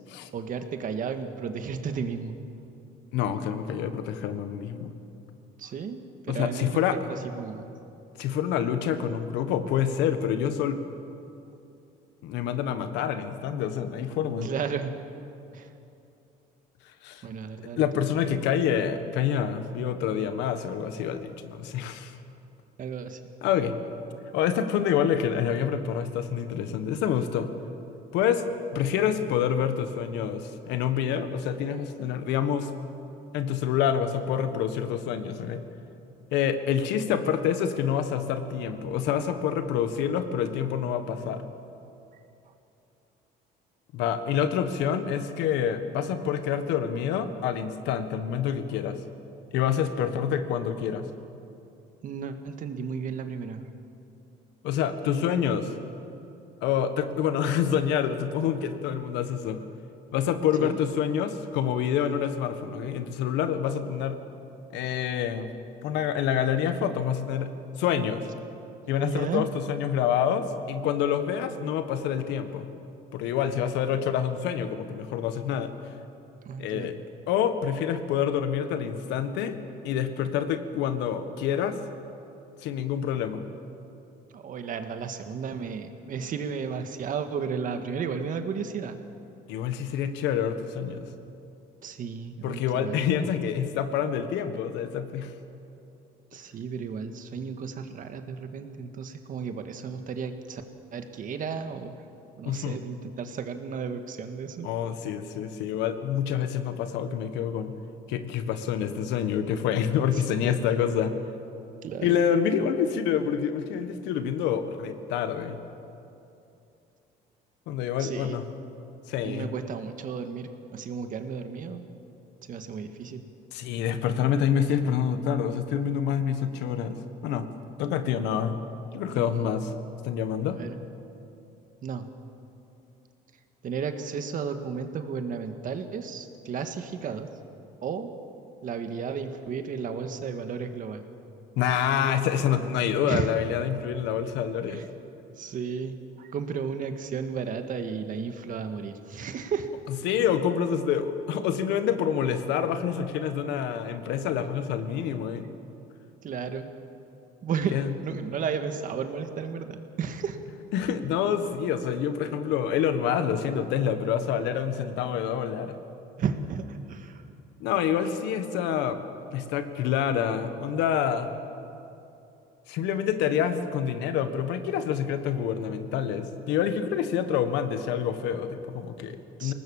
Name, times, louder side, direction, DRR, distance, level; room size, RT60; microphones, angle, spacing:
voice 1, 0.3-2.4 5.6-6.8 7.2-7.7 14.4-14.9 15.5-15.7 17.2-18.1 22.8-23.2 52.0-53.6 60.6-60.8 69.0-69.5 76.5-77.0 84.3-89.0 91.8-93.1 96.3-100.6 100.9-102.0 102.4-104.7 110.1-110.6 111.8-112.2 118.0-118.4 119.2-121.9 122.4-123.2 129.1-129.7 130.5-130.8 131.8-132.1 133.6-137.3 137.8-138.1 138.6-141.1 143.1-143.4 144.7-144.9 145.4-149.7 156.2-156.7 157.4-157.8 158.0-160.4 166.2-167.2 179.4-179.5, right 6 dB, 50° right, 7 dB, 1.7 m, -33 dB
voice 2, 3.1-4.9 6.3-7.0 8.2-10.8 12.2-14.5 17.0-17.2 17.8-22.1 23.4-23.7 24.3-27.5 28.1-28.4 28.7-32.7 33.3-35.6 36.3-41.5 43.9-49.0 49.5-51.1 54.6-55.7 56.6-59.6 60.1-64.2 64.7-65.5 65.8-67.5 67.8-68.2 68.9-72.7 73.1-75.7 76.6-76.9 77.3-79.6 79.8-81.8 82.6-83.5 89.5-91.1 92.4-95.3 102.4-102.8 104.6-107.7 108.1-111.1 112.0-115.6 117.7-118.4 119.1-119.5 123.5-127.5 127.8-128.6 128.9-129.7 130.0-130.6 141.6-144.8 149.9-155.5 157.7-157.9 160.7-165.7 167.6-169.0 169.3-171.3 172.7-179.5, left 8 dB, 85° left, 9 dB, 1.4 m, -27 dB
22.5 x 18.5 x 7.1 m, 2.7 s
cardioid pair, 115°, 18 cm